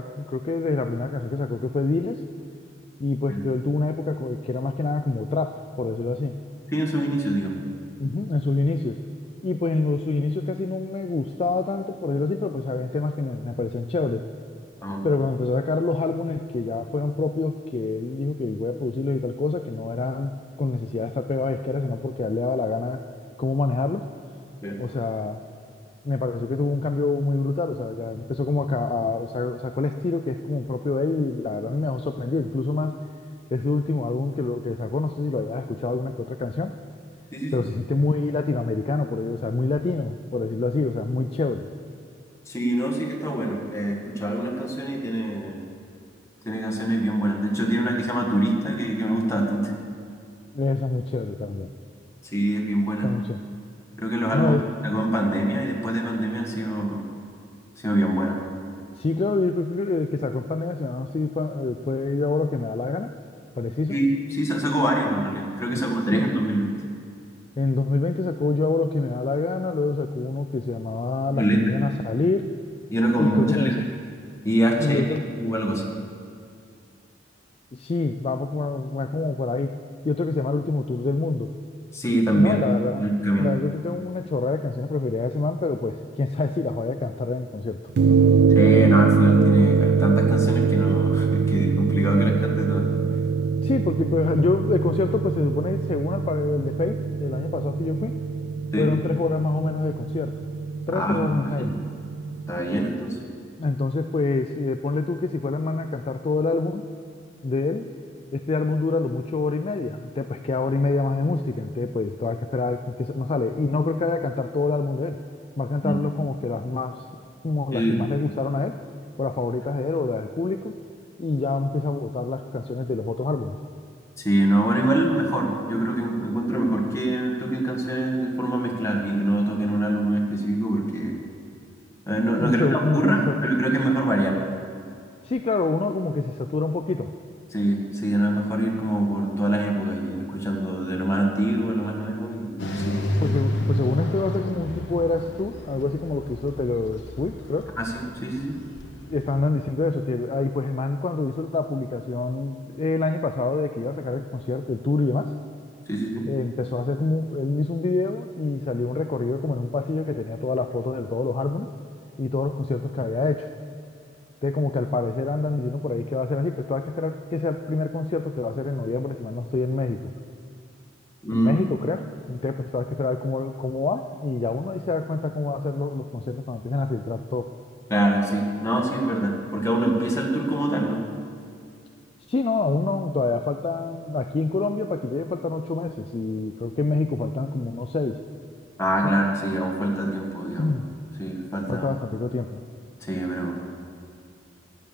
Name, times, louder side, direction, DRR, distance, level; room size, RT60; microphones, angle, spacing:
voice 1, 0.0-2.2 3.0-6.4 8.0-9.0 9.4-14.2 15.0-20.3 20.6-23.0 23.4-24.0 24.8-25.4 26.0-33.0 33.5-36.7 37.5-41.7 50.5-51.7 53.0-53.4 54.3-54.7 59.0-63.1 63.6-64.0 66.1-66.3 67.6-72.5 73.2-73.7 74.8-75.2 77.7-79.7 80.0-81.5 82.3-83.1 83.4-87.8 93.6-98.2 98.8-100.5 100.9-101.7 103.6-106.9 107.4-107.9 108.3-115.2 115.6-117.1 117.4-118.8 119.2-120.8 121.2-123.6 132.4-133.4 135.2-137.1 143.2-147.7 149.0-155.3 156.3-161.7 162.2-163.5 164.4-170.0 171.3-177.5 182.3-188.2 190.6-190.9 191.7-192.6, left 3 dB, 30° left, 8 dB, 0.3 m, -26 dB
voice 2, 6.7-7.6 14.8-15.0 24.6-24.8 37.3-37.7 42.5-45.6 46.4-49.7 52.2-53.2 54.0-54.5 54.8-57.0 57.8-58.4 63.9-66.7 71.3-71.7 72.9-73.8 74.4-75.0 75.3-75.8 81.9-82.7 83.0-83.5 88.5-92.8 98.7-98.9 100.9-101.7 102.5-103.2 115.8-115.9 117.7-118.0 124.2-131.2 132.1-134.4 137.5-142.9 147.8-148.6 155.9-156.3 171.2-171.6 177.9-181.0 188.8-190.7 191.2-191.9 193.0-193.6, right 1 dB, 15° left, 0 dB, 1.6 m, -24 dB
sound 1, 88.0-102.5, right 5 dB, 65° right, 0.3 m, -23 dB
sound 2, 142.6-149.5, left 1 dB, 75° left, 1.2 m, -30 dB
11.5 x 8.8 x 6.7 m, 2.4 s
head